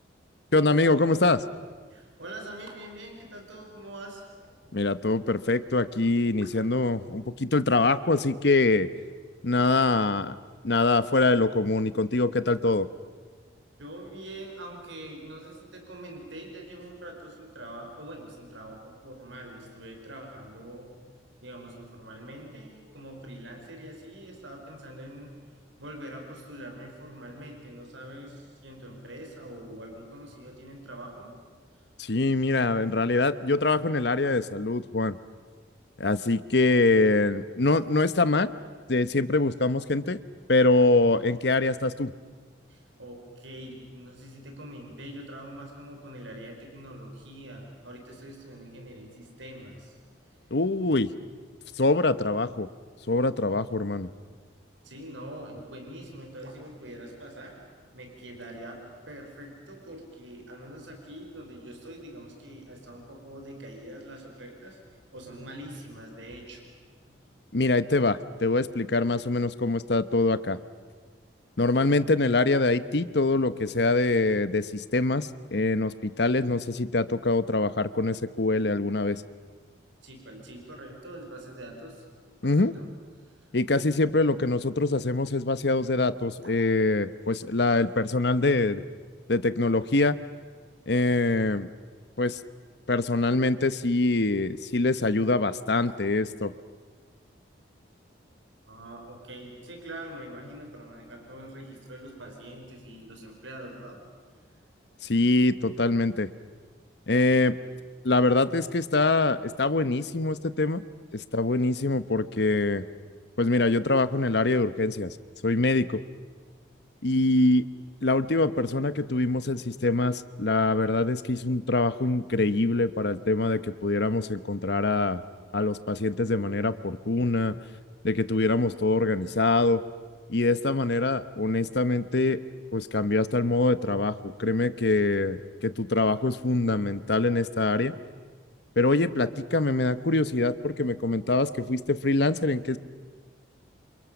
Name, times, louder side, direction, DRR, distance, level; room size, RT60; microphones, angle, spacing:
voice 1, 0.5-1.4 4.7-8.9 9.4-10.3 10.6-12.9 32.0-35.1 36.0-38.5 38.9-40.2 40.5-42.1 50.5-51.1 51.8-52.7 53.1-54.1 67.5-70.6 71.6-79.2 82.4-82.7 83.5-88.8 89.3-90.2 90.9-91.7 92.2-92.4 92.9-96.5 105.0-106.3 107.1-107.5 108.0-110.8 111.1-112.8 113.4-115.2 115.4-116.0 117.0-117.7 118.0-125.2 125.5-127.5 128.0-129.8 130.3-132.4 132.7-137.9 138.8-142.8, left 2 dB, 60° left, 14 dB, 0.9 m, -24 dB
voice 2, 1.9-4.7 6.4-6.5 13.8-20.9 21.4-25.3 25.8-31.4 31.7-31.9 34.9-35.0 42.7-50.0 54.8-57.6 57.9-66.7 67.1-67.2 80.0-82.1 82.4-82.9 83.2-83.5 86.4-86.6 95.9-96.1 98.7-104.0, right 1 dB, 80° right, 2 dB, 5.2 m, -44 dB
28.0 x 28.0 x 7.1 m, 1.5 s
head